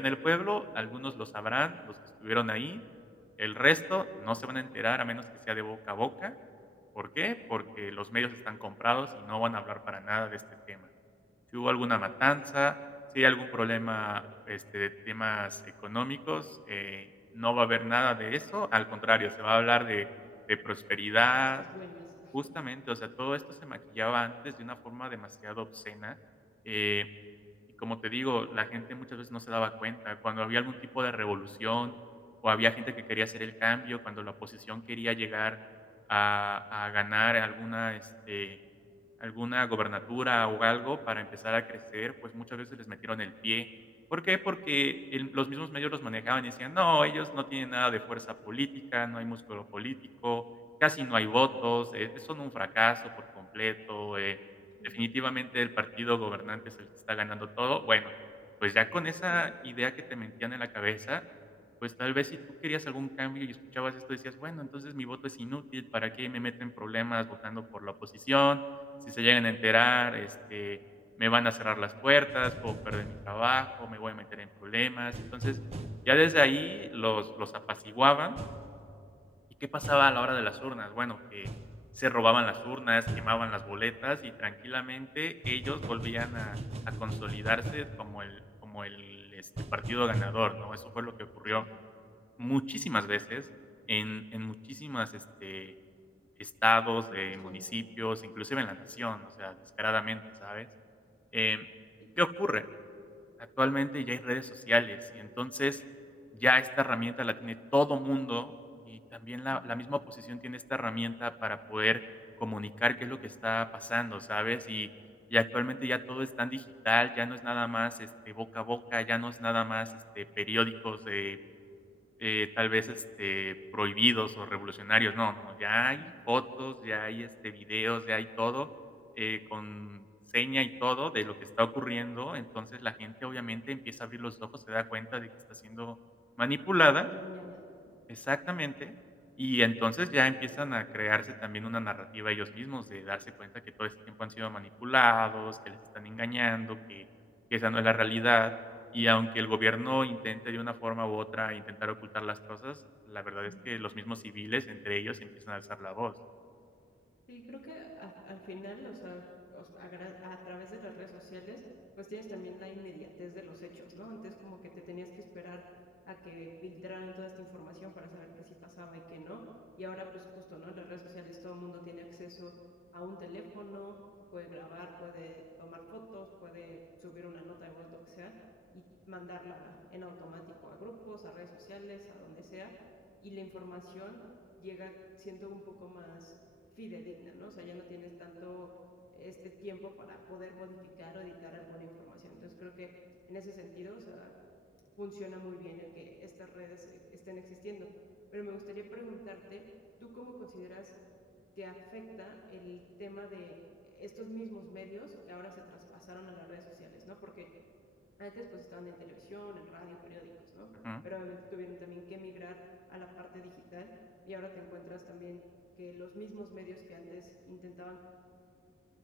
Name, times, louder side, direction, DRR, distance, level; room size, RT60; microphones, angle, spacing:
voice 1, 0.0-1.9 2.2-2.8 3.4-6.3 7.0-10.4 10.7-10.9 11.5-12.8 13.1-17.1 17.3-20.1 20.5-21.6 22.3-26.2 26.7-27.1 27.8-31.9 32.4-35.6 36.1-38.6 39.2-43.7 44.1-50.0 50.2-50.4 50.8-53.0 53.4-54.4 54.8-56.7 57.1-58.1 58.6-61.2 61.8-62.3 62.6-68.6 69.1-70.8 71.2-75.6 76.1-78.4 79.6-81.5 82.0-86.6 87.0-89.5 89.7-91.6 92.4-93.5 93.9-95.1 95.4-95.7 96.4-100.7 101.3-101.7 102.2-102.6 103.6-105.8 106.3-108.5 108.9-112.0 112.4-114.9 115.3-121.4 122.2-128.7 129.2-130.1 130.3-135.3 135.6-135.9 136.4-137.1 138.1-138.9 139.4-143.5 143.8-143.9 144.2-147.0 147.5-148.5 148.9-152.8 153.1-156.1 210.8-211.0, left 1 dB, 10° left, 13 dB, 0.5 m, -31 dB
voice 2, 21.1-22.5 54.8-55.2 59.3-59.4 79.7-79.9 91.5-91.7 97.3-97.7 102.0-102.1 109.5-109.6 126.0-126.1 136.9-137.6 153.4-153.6 157.3-161.6 162.0-165.6 166.1-169.4 169.8-172.5 172.9-173.9 174.3-178.3 178.7-182.7 183.2-184.3 184.6-186.3 186.7-188.7 189.1-192.9 193.3-194.3 195.0-197.9 198.3-199.6 200.0-200.9 201.6-203.6 203.8-207.5 208.2-210.7 211.0-212.6 212.9-213.9 214.3-215.4 215.8-218.0, left 1 dB, 50° left, 0 dB, 1.7 m, -47 dB
sound 1, 72.3-73.2 75.1-76.0 78.4-78.6 79.8-80.1 81.4-81.6 83.1-83.3 85.4-87.9 89.6-90.2, right 1 dB, 35° right, 1.0 m, -38 dB
26.5 x 24.5 x 4.6 m, 2.7 s
head